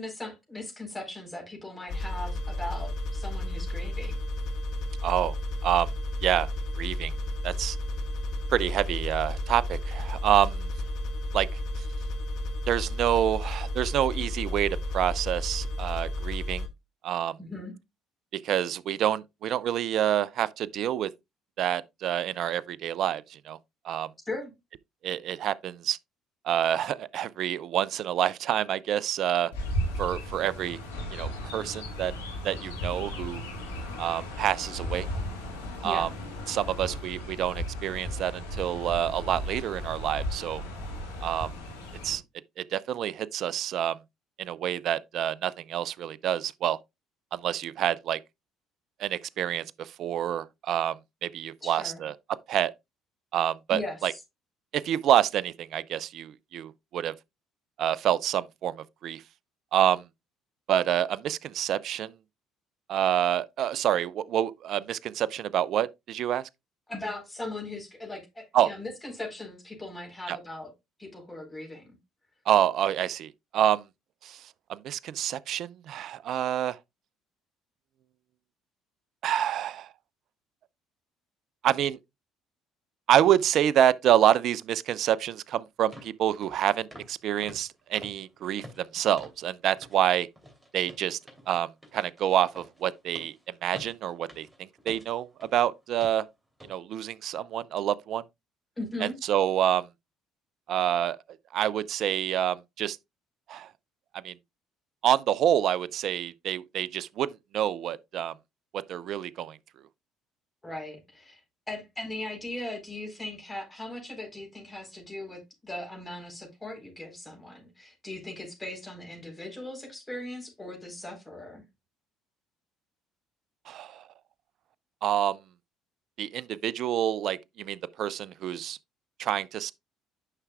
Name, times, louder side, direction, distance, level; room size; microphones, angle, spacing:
voice 1, 0.0-4.1 17.4-17.7 24.3-24.5 35.8-36.1 51.6-52.0 53.7-54.2 66.9-70.7 71.0-71.9 98.8-99.2 110.6-111.4 111.7-121.6, left 2 dB, 15° left, 4.0 m, -39 dB
sound 1, 1.9-16.7, left 1 dB, 65° left, 1.3 m, -32 dB
voice 2, 5.0-5.4 5.6-5.9 6.2-6.5 6.8-7.1 7.4-7.8 8.5-10.7 11.3-11.5 11.8-11.9 12.7-16.7 17.0-17.3 18.3-21.1 21.6-23.6 23.8-24.1 25.0-26.0 26.4-29.5 30.0-30.8 31.1-32.1 32.4-33.4 34.0-35.1 35.8-36.1 36.5-40.6 41.2-41.5 42.0-42.2 42.6-44.0 44.4-46.8 47.3-48.2 49.0-52.2 52.5-52.7 53.3-54.1 54.7-57.1 57.8-58.8 59.0-59.2 59.7-60.0 60.7-62.1 62.9-66.4 68.5-68.7 70.3-70.4 72.5-73.8 74.2-76.8 79.2-79.9 81.6-82.0 83.1-90.3 90.7-91.2 91.5-93.3 93.6-96.3 96.7-98.2 99.0-99.9 100.7-101.2 101.5-103.0 103.5-103.7 104.2-104.3 105.0-108.3 108.7-109.6 123.7-124.0 125.0-125.4 126.2-128.8 129.2-129.7, right 11 dB, 60° right, 0.3 m, -27 dB
Chirp tweet, 29.5-42.2, equal, 85° left, 1.8 m, -35 dB
sound 2, 85.9-86.1 86.4-86.6 86.9-87.2 87.4-89.5 89.8-90.0 90.4-95.7 96.0-96.2 96.6-96.8 97.2-97.4, equal, 10° right, 2.9 m, -49 dB
9.7 x 5.7 x 2.3 m
hypercardioid pair, 55°, 0 cm